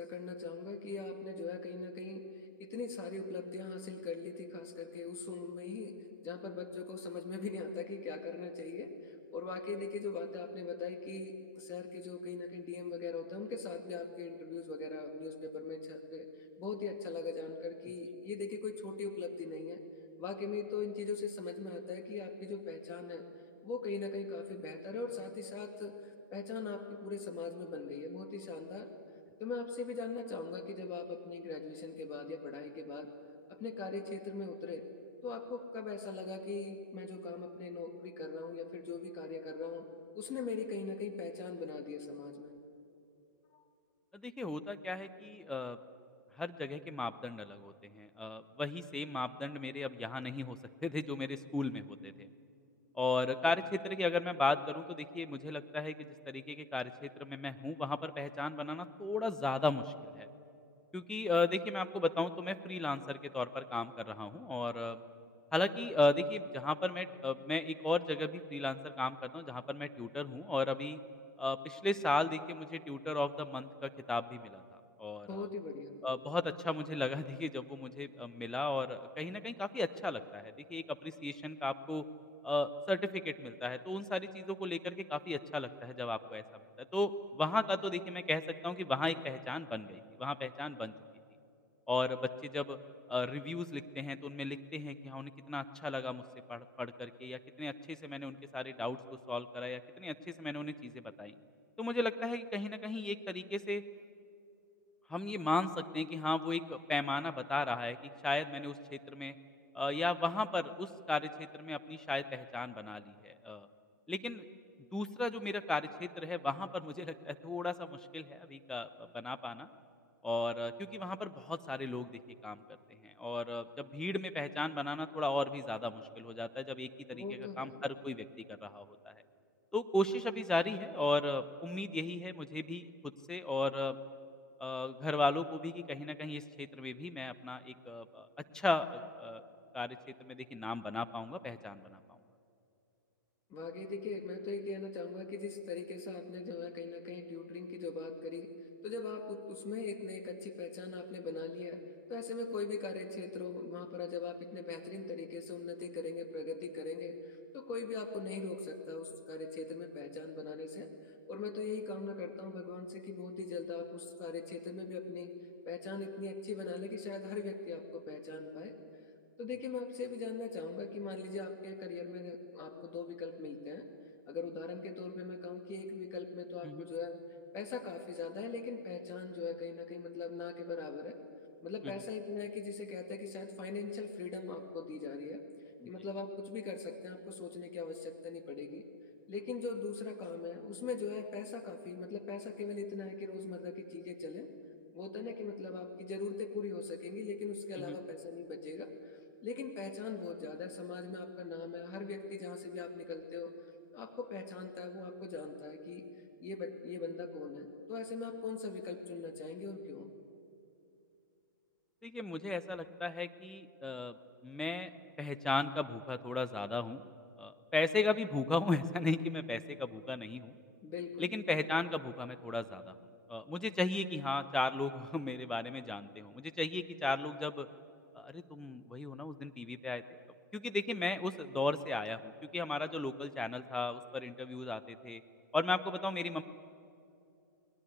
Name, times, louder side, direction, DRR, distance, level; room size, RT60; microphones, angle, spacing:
voice 1, 0.0-2.2 2.6-5.9 6.2-16.3 16.6-19.8 20.2-23.2 23.6-28.9 29.4-33.1 33.5-34.8 35.2-39.9 40.1-42.5 43.5-43.6 75.2-76.0 127.1-127.8 143.5-148.5 148.8-151.8 152.1-165.3 165.7-168.8 169.4-173.8 174.3-177.2 177.5-181.2 181.6-185.4 185.9-188.8 189.3-194.5 194.9-203.5 203.9-206.0 206.4-210.1 220.8-221.3, left 4 dB, 25° left, 3 dB, 2.6 m, -41 dB
voice 2, 44.1-45.8 46.4-52.3 52.9-60.3 60.9-65.0 65.5-71.0 71.4-74.6 75.0-75.5 76.0-82.0 82.4-90.9 91.9-92.8 93.1-96.2 96.5-99.0 99.3-101.3 101.8-103.8 105.1-108.0 108.2-109.3 109.7-113.7 114.1-114.5 114.9-119.7 120.2-122.1 122.4-122.6 123.0-127.2 127.6-129.1 129.7-132.9 133.3-134.0 134.6-138.3 138.5-139.4 139.7-142.0 176.6-176.8 185.8-185.9 197.8-198.0 212.0-214.2 214.4-214.9 215.2-217.1 217.4-220.6 221.2-222.9 223.3-227.7 228.1-230.0 230.5-235.2 235.5-236.4, left 2 dB, 5° left, 8 dB, 0.9 m, -36 dB
29.0 x 20.5 x 8.2 m, 2.6 s
figure-of-eight pair, 115°, 11 cm